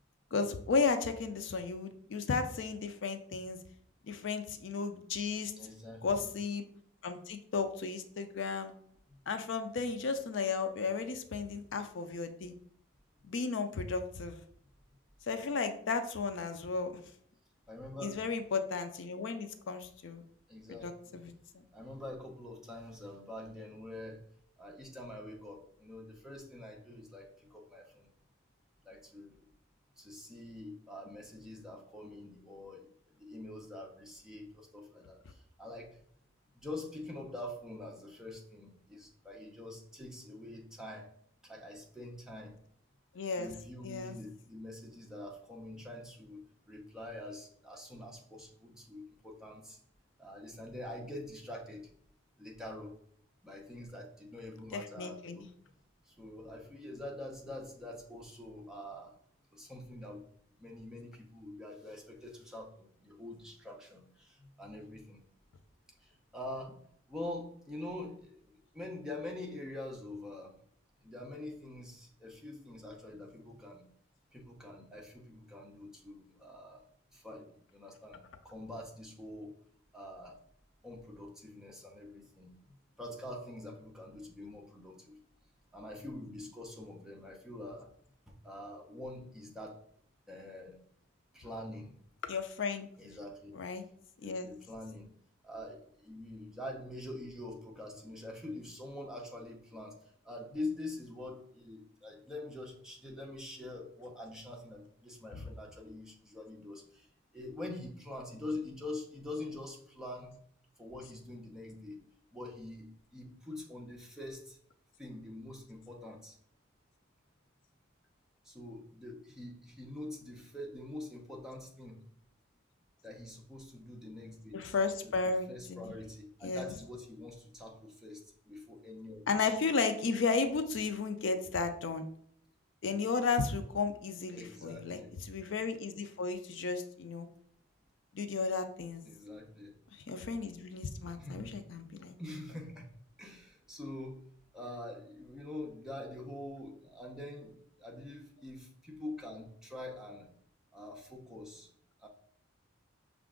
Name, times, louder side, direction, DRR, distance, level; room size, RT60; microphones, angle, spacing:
voice 1, 0.3-3.6 4.1-5.5 6.0-6.6 7.0-8.7 9.3-12.5 13.2-14.4 15.3-16.9 18.0-20.2 20.8-21.6 43.1-43.5 43.8-44.2 54.7-55.4 92.3-92.9 93.5-93.8 94.2-94.5 105.4-105.5 124.5-125.9 126.4-126.7 129.3-132.0 132.8-137.3 138.1-139.1 139.9-142.1, left 4 dB, 65° left, 9 dB, 0.4 m, -34 dB
voice 2, 5.6-6.3 9.1-9.2 17.7-18.1 20.5-21.1 21.7-24.2 24.6-28.1 28.8-29.5 30.0-32.9 33.2-35.9 36.5-41.1 41.4-42.6 43.4-49.8 50.2-51.9 52.4-53.0 53.4-55.4 56.1-59.2 59.5-60.3 60.5-65.2 66.0-66.8 67.1-68.4 68.7-70.6 71.0-73.9 74.3-76.8 77.1-79.5 79.9-80.4 80.8-85.2 85.7-87.9 88.3-89.8 90.3-90.8 91.3-91.9 93.0-93.5 94.2-95.1 95.4-107.1 107.3-110.3 110.8-112.0 112.3-112.9 113.1-114.6 115.0-116.4 118.4-122.0 123.0-124.6 125.0-125.1 125.5-129.2 134.3-135.1 139.0-139.7 141.1-141.5 142.2-142.9 143.2-144.2 144.5-147.5 147.8-150.3 150.7-151.7 152.0-152.1, left 1 dB, 5° right, -1 dB, 0.6 m, -45 dB
5.7 x 2.4 x 3.6 m, 0.63 s
head